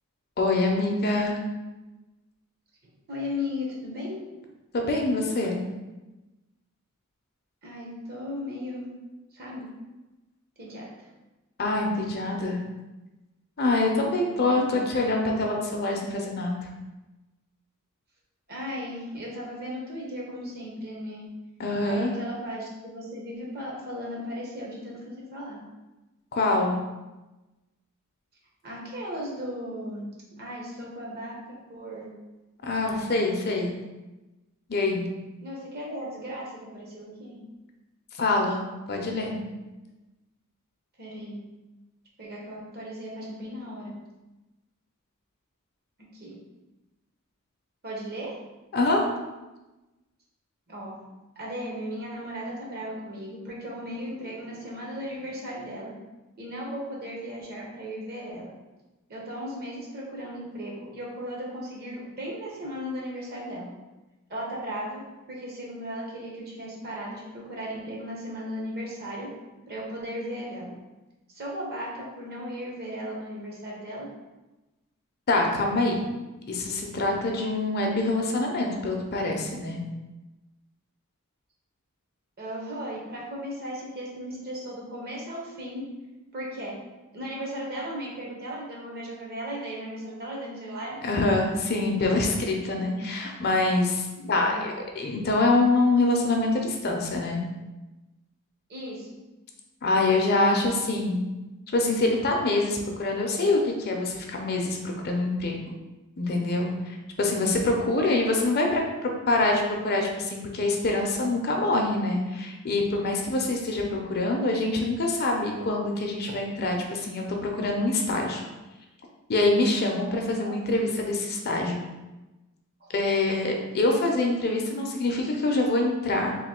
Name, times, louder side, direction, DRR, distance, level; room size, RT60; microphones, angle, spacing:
voice 1, 0.4-1.4 4.7-5.6 11.6-12.6 13.6-16.6 21.6-22.1 26.3-26.8 32.6-33.7 34.7-35.1 38.2-39.3 48.7-49.0 75.3-76.0 76.5-79.8 91.0-97.4 99.8-101.2 101.7-105.6 106.2-118.4 119.3-121.8 122.9-126.4, left 2 dB, 45° left, 1 dB, 0.6 m, -25 dB
voice 2, 2.8-4.2 7.6-8.9 9.3-9.7 10.6-11.1 14.2-14.8 18.5-21.3 21.8-25.6 28.6-30.1 30.4-32.1 35.4-37.4 41.0-41.4 42.2-43.9 46.1-46.4 47.8-48.4 50.7-51.0 51.4-56.0 56.4-58.5 59.1-63.7 64.3-65.0 65.3-69.3 69.7-70.7 71.3-74.1 82.4-85.8 86.3-86.8 87.1-91.0 92.0-92.2 94.2-94.7 98.7-99.2 120.3-120.5 122.8-122.9, equal, 45° right, -3 dB, 1.0 m, -36 dB
3.0 x 2.6 x 4.3 m, 1.1 s
head